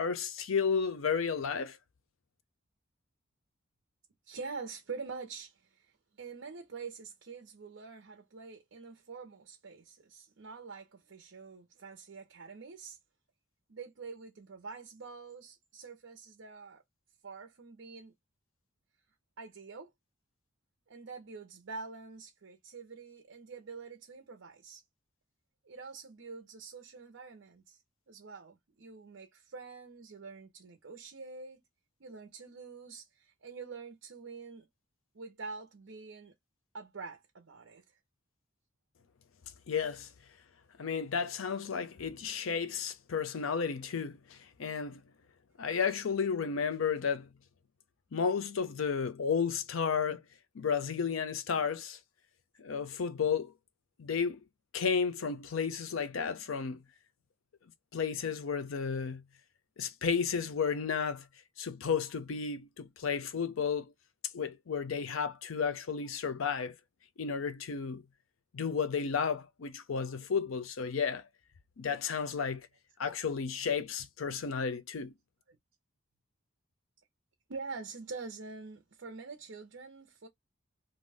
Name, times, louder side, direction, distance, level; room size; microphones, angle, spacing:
voice 1, 0.0-1.8 39.7-40.1 40.8-45.0 45.6-47.3 48.1-50.2 50.5-52.0 52.6-53.5 54.0-54.4 54.7-56.8 57.9-59.2 59.8-61.3 61.6-63.9 64.3-66.8 67.2-68.0 68.5-71.2 71.8-72.7 73.0-75.1, left 6 dB, 85° left, 0.5 m, -32 dB
voice 2, 4.2-13.0 13.7-16.8 17.2-18.1 19.4-19.9 20.9-24.8 25.6-27.8 28.1-31.6 32.0-34.7 35.1-36.3 36.7-38.0 43.3-43.5 70.0-70.2 75.5-75.6 77.5-80.3, right 4 dB, 70° right, 0.7 m, -46 dB
2.6 x 2.2 x 3.3 m
head